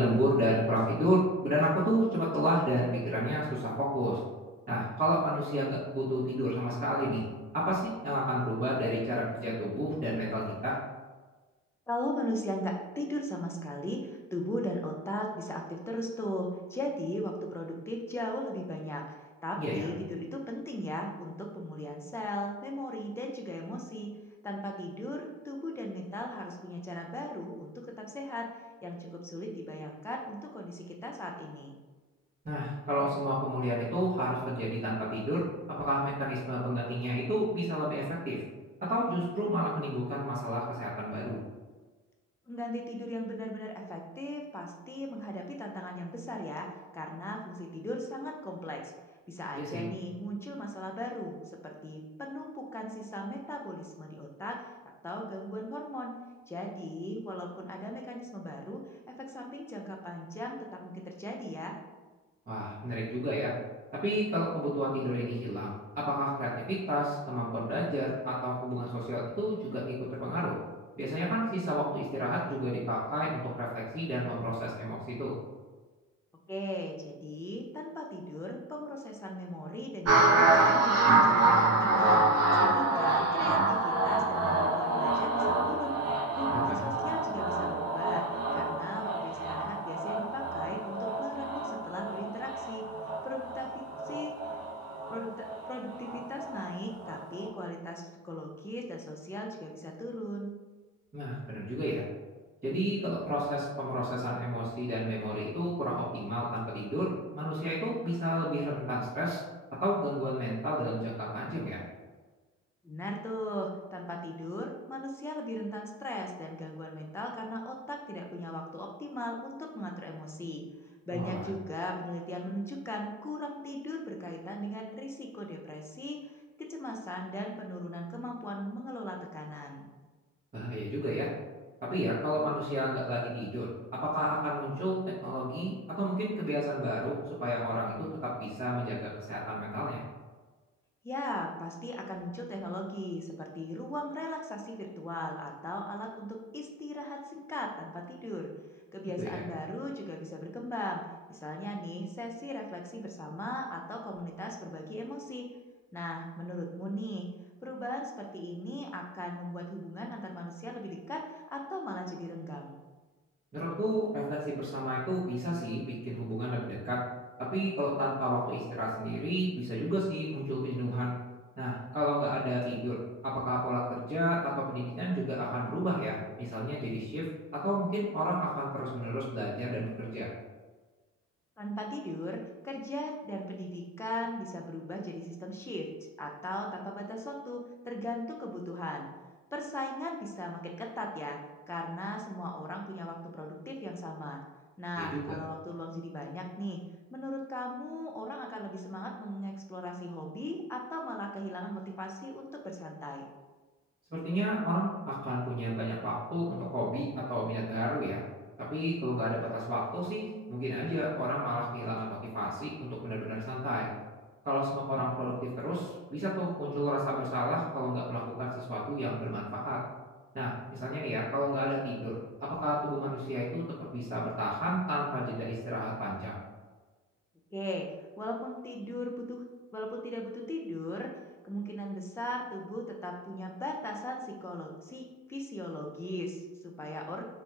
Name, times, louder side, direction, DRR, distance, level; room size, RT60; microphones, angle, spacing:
voice 1, 0.0-4.2 4.7-7.2 7.5-10.7 19.6-19.9 32.4-35.4 35.8-38.4 38.8-41.4 49.5-49.9 62.5-63.5 64.0-70.5 71.0-75.4 86.7-86.9 101.1-102.0 102.6-109.4 109.8-111.8 121.1-121.5 130.5-131.3 131.8-140.0 149.2-149.4 163.5-167.0 167.4-171.2 171.6-173.0 173.2-177.2 177.5-180.3 195.0-195.3 204.1-208.2 208.7-213.9 214.4-219.8 220.3-223.6 223.9-226.4, equal, 30° right, -10 dB, 1.0 m, -32 dB
voice 2, 11.9-24.1 24.4-31.8 42.5-46.7 46.9-48.9 49.3-54.8 55.0-56.1 56.5-61.8 76.5-94.3 95.1-100.5 112.8-126.3 126.6-129.9 141.0-155.4 155.9-157.3 157.6-162.8 181.6-185.9 186.2-189.1 189.5-191.4 191.7-194.4 194.8-196.8 197.1-203.3 227.5-229.4 229.7-231.1 231.4-237.2, left 1 dB, 10° left, 1 dB, 0.4 m, -38 dB
sound 1, 80.1-96.7 97.0-97.5, right 2 dB, 55° right, 0.7 m, -27 dB
3.0 x 2.6 x 2.3 m, 1.3 s
cardioid pair, 90°, 30 cm